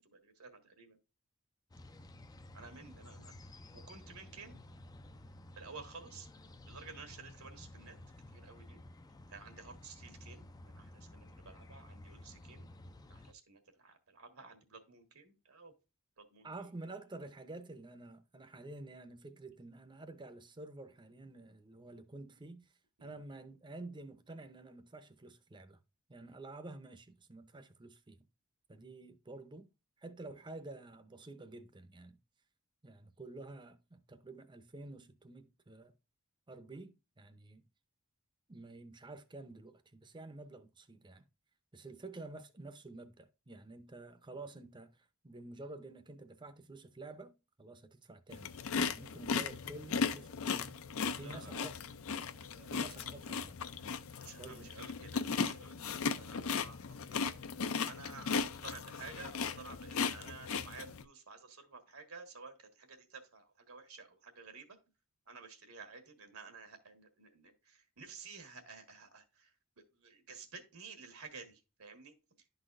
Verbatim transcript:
تبقى دي سنة تقريبا. انا من انا وكنت من كين في الاول خالص، لدرجه ان انا اشتريت كمان سكنات كتير قوي دي. يعني عندي هارد ستيل كين من احلى سكنات اللي بلعبها، عندي اوديسي كين من احلى سكنات اللي بلعبها، عندي بلاد مون كين او بلاد مون عارف، من اكتر الحاجات اللي انا انا حاليا يعني فكره ان انا ارجع للسيرفر حاليا اللي هو اللي كنت فيه. انا ما عندي مقتنع ان انا ما ادفعش فلوس في لعبه، يعني العبها ماشي بس ما ادفعش فلوس فيها. فدي برضو حتى لو حاجه بسيطه جدا يعني، يعني كلها تقريبا ألفين وستمية ار بي يعني، ما مش عارف كام دلوقتي بس يعني مبلغ بسيط يعني. بس الفكرة نفس نفس المبدأ، يعني انت خلاص انت بمجرد انك انت دفعت فلوس في لعبة خلاص هتدفع تاني. ممكن تغير كل في ناس هتروح في ناس هتروح مش قوي مش قوي كده. انا مقتنع بحاجه، مقتنع بان انا لو معايا فلوس وعايز اصرفها في حاجه، سواء كانت الحاجه دي تافهه او حاجه وحشه او حاجه غريبه، انا بشتريها عادي. لان انا ه- ن- ن- نفسي ه- ه- ه- جذبتني للحاجه دي، فاهمني؟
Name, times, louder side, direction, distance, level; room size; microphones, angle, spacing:
voice 1, 0.1-1.0 2.5-3.3 3.7-4.6 5.5-6.3 6.6-8.0 8.3-8.8 9.3-12.7 12.9-15.7 16.2-16.5 23.0-23.2 51.1-51.7 52.5-52.7 54.2-55.8 56.1-57.2 57.8-64.8 65.3-69.5 70.0-72.1, right 4 dB, 80° right, 1.6 m, -52 dB
sound 1, 1.7-13.3, left 1 dB, 20° left, 0.4 m, -53 dB
voice 2, 16.4-22.7 23.0-25.8 26.1-28.2 28.7-29.7 30.0-32.2 32.8-35.9 36.5-37.6 38.5-41.3 41.7-50.8 51.2-51.9 52.7-53.7 54.4-54.7, right 2 dB, 20° right, 0.6 m, -50 dB
sound 2, 48.3-61.0, left 5 dB, 70° left, 0.5 m, -37 dB
11.5 x 4.0 x 2.5 m
head